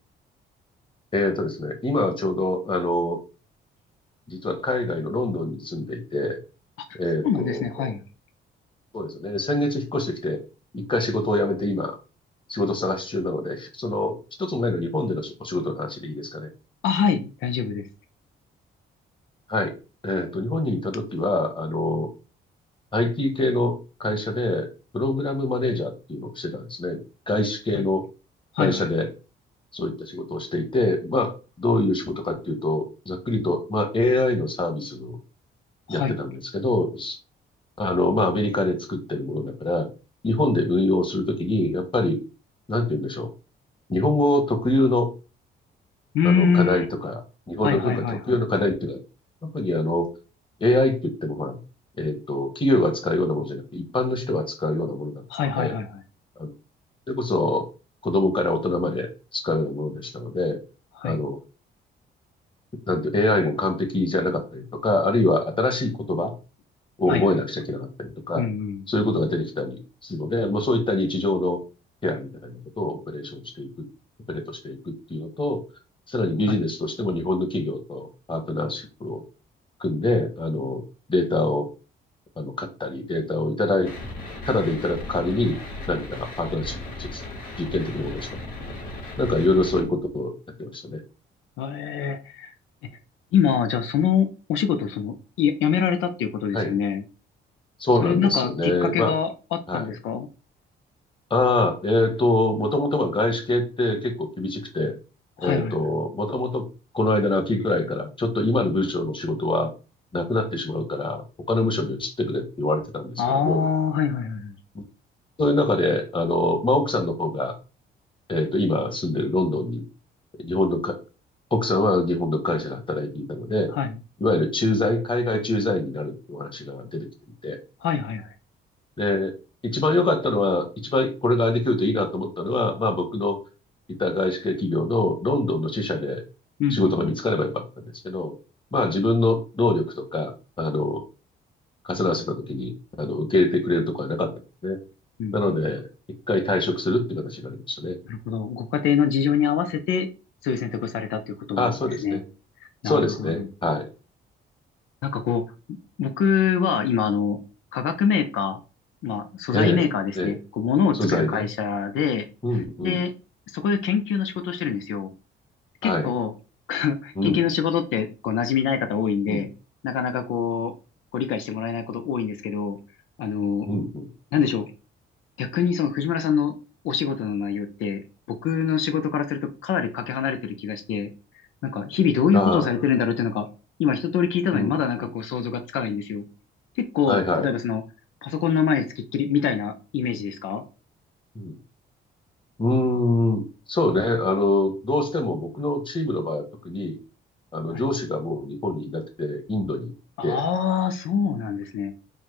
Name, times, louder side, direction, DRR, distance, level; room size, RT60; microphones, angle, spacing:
voice 1, 1.1-3.2 4.3-6.4 7.0-7.9 8.9-10.4 10.7-12.0 12.5-16.5 19.5-19.7 20.0-22.1 22.9-24.7 24.9-27.0 27.3-28.0 28.6-29.1 29.7-35.2 35.9-37.2 37.8-39.9 40.2-42.2 42.7-43.3 43.9-45.1 46.2-47.1 47.5-49.0 49.4-50.1 50.6-51.6 52.0-55.2 55.6-55.7 56.4-56.5 57.1-57.7 58.0-60.6 61.0-61.4 62.9-66.3 67.0-68.5 68.9-71.6 72.0-73.9 74.3-75.6 76.1-79.2 79.8-80.8 81.1-81.7 82.4-83.9 84.5-85.6 85.9-87.2 87.6-88.3 89.2-90.3 90.6-91.0 96.5-96.7 97.8-99.1 99.7-99.9 101.3-104.9 105.4-106.6 106.9-109.7 110.1-113.6 114.7-114.8 115.4-117.5 118.3-119.8 120.4-120.9 121.5-123.7 124.2-127.1 127.4-127.6 129.0-129.3 129.6-133.4 134.0-136.2 136.7-137.6 138.0-138.3 138.7-141.0 141.8-142.7 143.0-144.3 144.6-144.8 145.3-145.9 146.3-148.0 151.6-152.2 152.8-153.9 159.5-159.9 160.1-160.3 161.0-161.4 162.4-163.0 165.8-166.1 167.2-167.4 169.3-169.5 173.7-174.1 182.3-182.8 184.5-184.7 187.1-187.5 191.3-191.6 192.6-197.0 197.5-199.9 200.2-200.4, left 2 dB, 25° left, 5 dB, 1.3 m, -24 dB
voice 2, 6.9-8.0 16.8-17.9 27.7-27.8 28.5-28.9 35.9-36.2 46.1-46.9 47.6-48.4 55.3-56.0 61.0-61.2 67.1-67.3 68.4-68.8 76.5-76.6 91.6-92.5 93.3-97.0 98.0-100.3 105.4-105.8 113.2-114.6 123.7-123.9 127.8-128.3 136.6-137.1 145.2-145.6 148.1-150.1 150.4-152.2 152.8-153.5 155.0-155.4 156.0-157.4 157.7-158.6 159.0-162.3 162.5-163.1 163.5-165.1 165.8-166.3 166.7-169.5 169.8-170.7 171.1-172.8 173.2-173.7 174.3-174.7 175.4-176.5 176.8-181.1 181.6-183.5 183.8-186.2 186.8-187.8 188.2-190.6 197.7-197.8 200.2-201.9, left 7 dB, 85° left, 8 dB, 0.7 m, -25 dB
sound 1, 83.8-89.8, left 2 dB, 50° left, 2.4 m, -36 dB
4.5 x 2.3 x 4.6 m, 0.32 s
cardioid pair, 90°, 20 cm